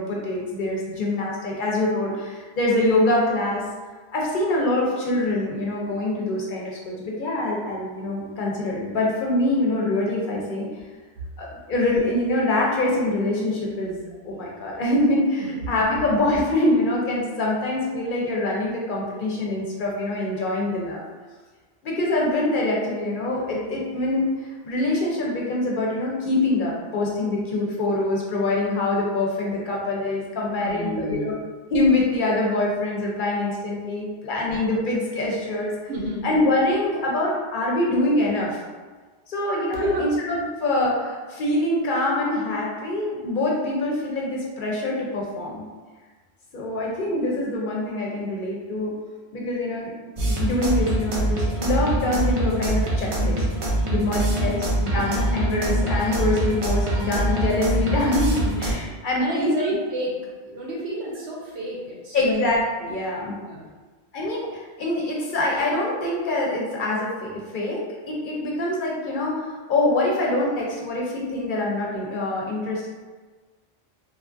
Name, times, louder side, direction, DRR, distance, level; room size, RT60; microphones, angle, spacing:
voice 1, 0.0-3.6 4.1-10.7 11.4-14.0 14.2-21.0 21.8-31.3 31.7-35.7 36.2-38.6 39.3-45.6 46.5-48.9 49.3-49.9 50.4-53.4 53.9-54.6 54.9-59.6 62.1-63.4 64.1-67.8 68.1-72.9, left 2 dB, 60° left, -3 dB, 0.7 m, -24 dB
voice 2, 30.6-31.4 35.9-36.2 39.7-40.1 54.4-54.6 54.9-55.1 59.2-60.2 60.4-62.4 63.5-63.6, right 1 dB, 85° right, -3 dB, 1.0 m, -29 dB
sound 1, 50.2-58.7, right 1 dB, 45° right, 0.4 m, -24 dB
2.9 x 2.3 x 2.5 m, 1.4 s
omnidirectional pair, 1.1 m